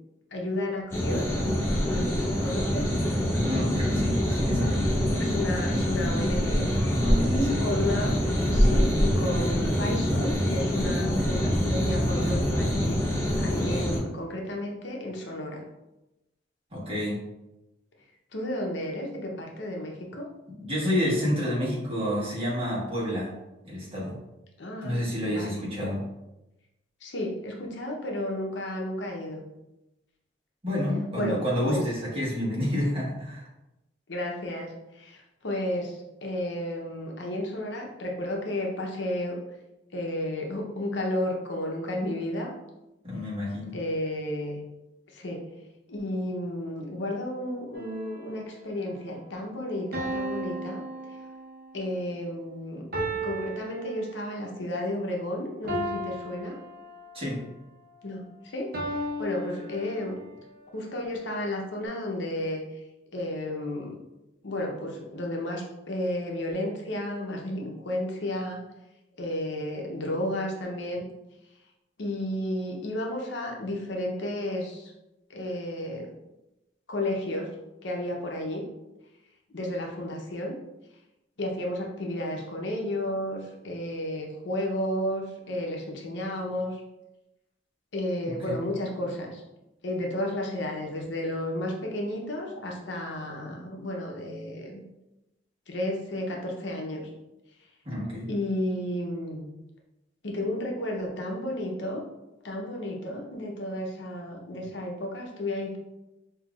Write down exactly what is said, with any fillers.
Ayudan acción. Es una, es una O N G. Y con la con Pfizer, que es una pequeña colonia aquí, aquí en, concretamente en Sonora. Ok. ¿Tú de dónde eres? ¿De qué parte de México? Yo soy del centro de México, se llama Puebla, el estado. No sé Ah, si lo hayas vale. escuchado. Sí, he escuchado, pero nunca, nunca he ido. Bueno, cuando, Bueno, cuando gustes, pues aquí eres bienvenida. gracias. Pues em, allí en Sonora recuerdo que pasé eh, un calor como nunca en mi vida. No me imagino. eh, sí, y mm, guardo un- un- una experiencia tan bonita, tan bonita. em, Concretamente yo estaba en la ciudad de Obregón, no sé si te suena. Sí. No, ¿sí? Bueno, pues eh, justo yo estaba en la zona donde, em, bueno, pues donde más eh, violencia, más delincuencia, eh, drogas también, y íbamos a diferentes eh, colegios que había por allí desde la fundación y hacíamos actividades con ellos, eh, juegos, eh, les enseñábamos. Eh, Ok. bueno, muchas cosas, eh, de todas las edades, desde los más pequeñitos hasta, bueno, de trece catorce años. Ok. Y, y tengo un recuerdo tan bonito, tan bonito de toda esa, de esa época. Estuve ahí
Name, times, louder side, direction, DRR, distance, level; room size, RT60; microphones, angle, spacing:
voice 1, 0.3-1.3 1.9-3.0 5.2-6.7 7.2-8.2 8.5-13.1 13.4-15.6 18.3-20.3 24.6-25.9 27.0-29.4 31.1-31.8 34.1-39.4 39.9-42.5 43.7-44.6 45.1-45.4 45.9-50.8 51.7-52.8 53.2-56.6 58.0-58.7 59.2-60.2 60.7-62.6 63.1-63.9 64.4-68.6 69.2-71.0 72.0-74.9 75.3-76.1 76.9-77.5 77.8-78.6 79.5-80.6 81.4-86.8 87.9-89.4 89.8-94.8 95.7-97.1 98.3-99.5 100.2-102.0 102.4-105.8, left 1 dB, 70° left, 0 dB, 0.7 m, -32 dB
sound 1, 0.9-14.0, equal, 15° left, 0.7 m, -25 dB
voice 2, 3.4-4.8 6.9-7.6 16.7-17.2 20.6-23.3 23.6-24.1 24.8-26.0 30.6-33.5 43.0-43.8 57.1-57.4 88.3-88.6 97.8-98.3, equal, 30° right, -6 dB, 1.4 m, -29 dB
sound 2, 47.7-48.6 49.9-51.8 52.9-54.5 55.7-57.3 58.7-60.4, right 1 dB, 55° right, 0.8 m, -35 dB
5.6 x 2.8 x 2.4 m, 0.96 s
head